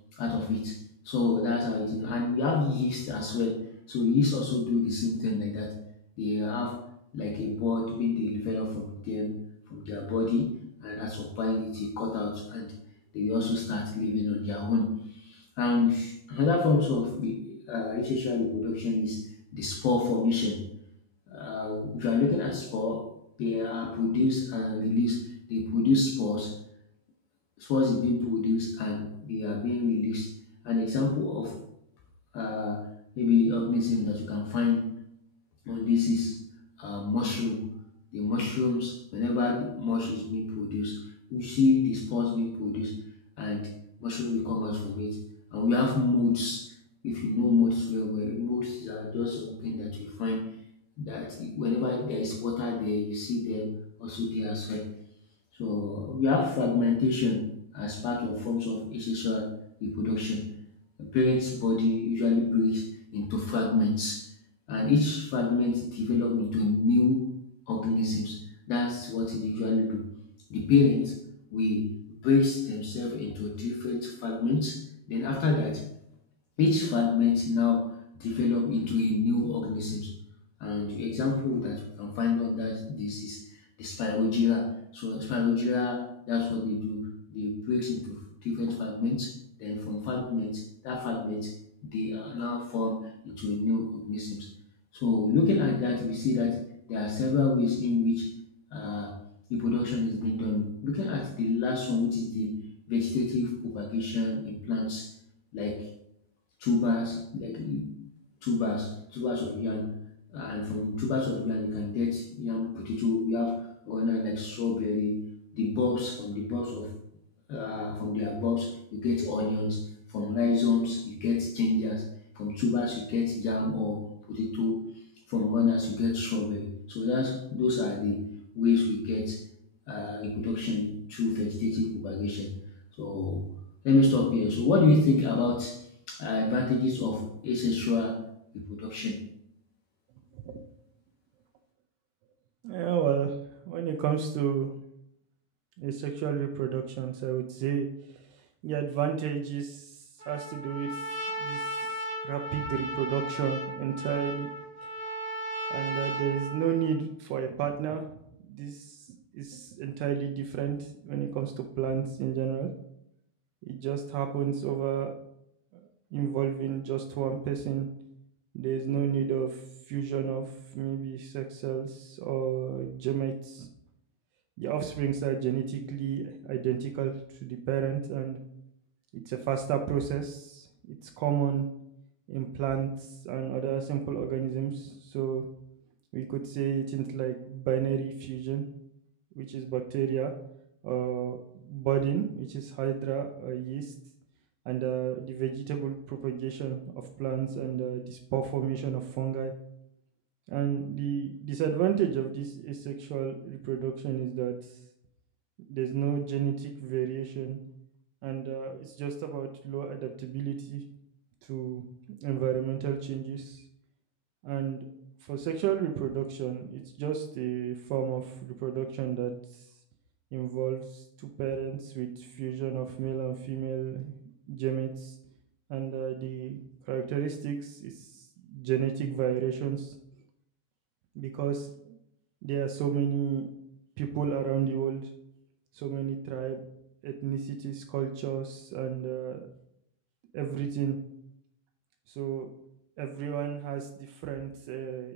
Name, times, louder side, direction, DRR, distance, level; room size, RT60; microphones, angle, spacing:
voice 1, 0.1-5.8 6.2-6.9 7.1-9.4 9.7-10.6 10.8-12.7 13.1-20.7 21.3-23.1 23.4-26.6 27.6-30.4 30.6-31.6 32.3-32.9 33.2-35.0 35.7-36.4 36.8-37.8 38.1-43.0 43.4-43.7 44.0-45.2 45.5-46.8 47.0-50.6 51.0-54.9 55.5-59.5 59.8-60.5 61.0-64.3 64.7-67.3 67.7-70.1 70.5-71.2 71.5-71.9 72.2-75.9 76.6-80.2 80.6-94.5 94.9-98.3 98.7-99.2 99.5-105.2 105.5-105.9 106.6-108.0 108.4-110.0 110.3-115.2 115.5-116.9 117.5-122.1 122.4-124.9 125.3-128.3 128.6-129.5 129.9-132.5 133.0-133.5 133.8-138.2 138.5-139.2, left 3 dB, 75° left, 0 dB, 2.2 m, -28 dB
voice 2, 140.3-140.6 142.6-143.4 143.7-144.7 145.8-147.9 148.6-154.5 155.7-158.1 158.4-159.1 159.3-162.7 163.7-165.1 166.1-167.9 168.6-169.6 169.9-173.7 174.6-178.4 179.1-181.7 182.3-185.5 186.1-188.6 189.4-190.3 190.8-191.4 191.6-193.9 194.7-196.8 197.2-199.5 200.5-204.8 205.7-207.6 208.2-210.8 211.5-211.8 212.2-213.6 214.4-214.8 215.2-219.6 220.3-224.1 224.5-225.2 225.7-226.6 226.9-228.3 228.5-229.9 231.2-231.7 232.4-233.5 234.0-235.1 235.7-236.6 237.0-239.4 240.3-241.0 242.1-242.5 243.0-245.1, right 9 dB, 80° right, 4 dB, 2.4 m, -31 dB
Trumpet, 150.2-157.0, right 1 dB, 45° right, 1.3 m, -35 dB
6.8 x 4.8 x 4.9 m, 0.76 s
omnidirectional pair, 5.1 m